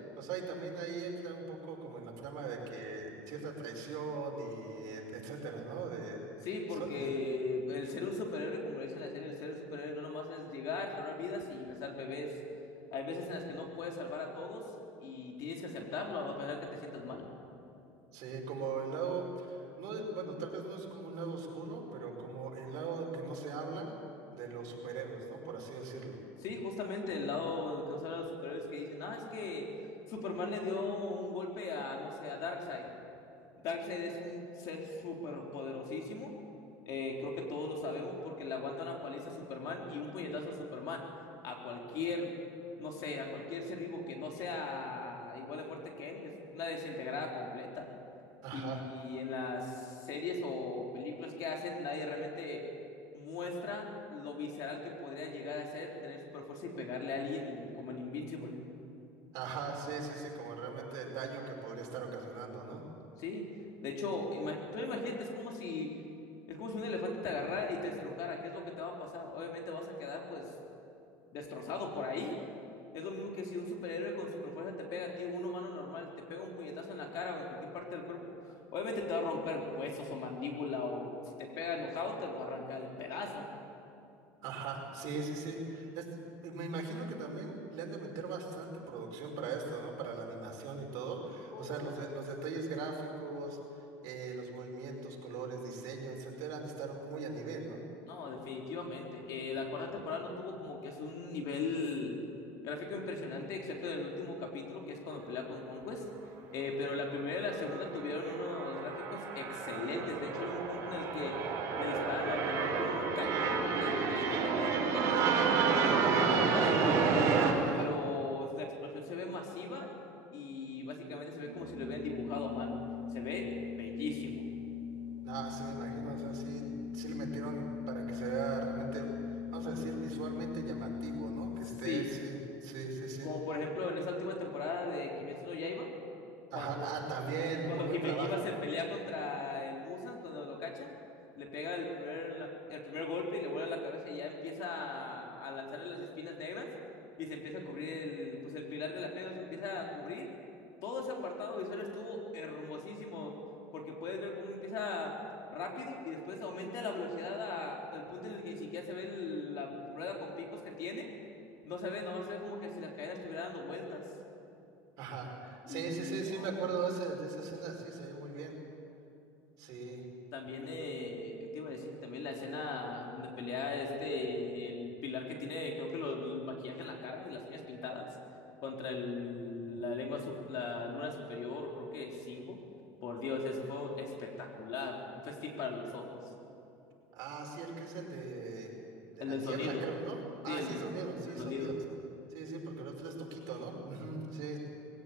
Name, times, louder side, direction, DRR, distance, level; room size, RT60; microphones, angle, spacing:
voice 1, 0.2-6.2 6.8-7.0 18.1-23.9 24.3-26.2 48.4-48.8 59.3-62.8 84.4-86.1 86.4-93.6 94.0-97.8 117.6-117.9 125.2-129.1 129.5-132.4 132.6-133.3 136.5-138.4 165.0-168.6 169.6-170.0 187.1-188.7 189.1-191.7 192.3-194.6, right 4 dB, 60° right, 0 dB, 5.4 m, -40 dB
voice 2, 6.4-12.3 12.9-14.7 15.0-17.3 26.4-29.7 30.1-32.9 33.6-36.3 36.9-41.0 41.4-42.4 42.8-47.9 48.5-52.6 53.1-58.6 63.2-63.5 63.8-66.0 66.5-70.5 71.3-72.4 72.9-78.2 78.7-81.1 81.4-83.5 91.5-91.9 98.1-102.2 102.6-106.0 106.5-111.4 111.8-117.1 117.7-119.9 120.3-122.8 123.1-124.4 131.8-132.1 133.2-135.9 136.5-137.3 137.7-140.9 141.3-146.7 147.2-150.3 150.8-153.4 153.7-155.2 155.5-161.1 161.6-164.0 165.7-166.5 170.3-178.1 178.6-182.6 183.0-186.2 189.2-189.9 190.5-191.0 191.2-191.8, left 3 dB, 55° left, 1 dB, 3.9 m, -39 dB
sound 1, 107.5-117.5, right 5 dB, 45° right, 4.2 m, -30 dB
Organ, 121.4-131.6, left 6 dB, 30° right, 3.6 m, -40 dB
21.5 x 17.5 x 8.8 m, 2.7 s
cardioid pair, 140°, 7 cm